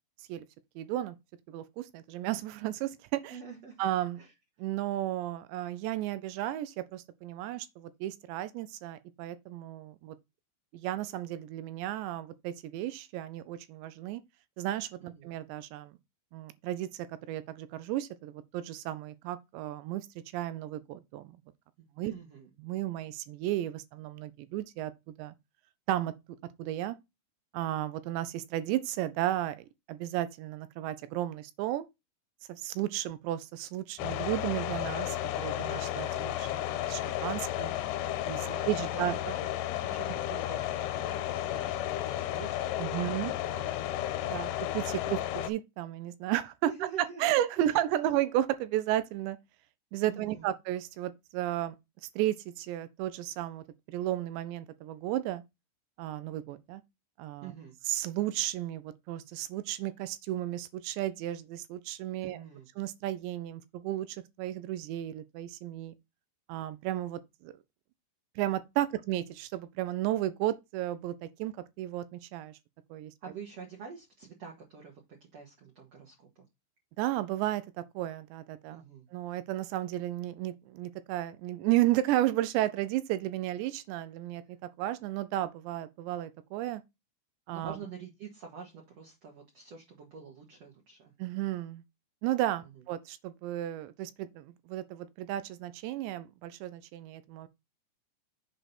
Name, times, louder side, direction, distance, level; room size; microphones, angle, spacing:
voice 1, 0.8-1.2 1.5-3.4 3.8-4.2 4.6-10.2 10.7-14.2 14.6-15.9 16.3-20.1 20.3-21.3 22.0-22.1 22.6-24.9 25.2-25.3 25.9-26.2 26.6-27.0 27.5-31.9 32.5-37.7 38.3-39.1 40.1-40.2 42.8-43.3 44.2-46.7 47.0-49.4 49.9-51.8 52.2-55.4 56.0-56.8 57.2-57.5 57.9-62.4 62.8-65.9 66.5-67.5 68.4-72.6 72.9-73.1 77.0-78.8 79.1-86.8 87.5-87.8 91.2-91.8 92.2-97.5, right 14 dB, 80° right, 2.7 m, -33 dB
voice 2, 3.3-3.8 4.2-4.3 15.0-15.3 21.8-22.5 38.3-39.5 39.8-44.6 45.1-45.3 46.6-47.7 50.0-50.5 57.4-57.7 62.2-62.7 73.2-74.9 75.3-76.3 78.7-79.1 87.5-91.1, right 6 dB, 55° right, 2.0 m, -46 dB
sound 1, 34.0-45.5, left 13 dB, 85° left, 3.2 m, -33 dB
7.6 x 5.1 x 4.3 m
omnidirectional pair, 5.6 m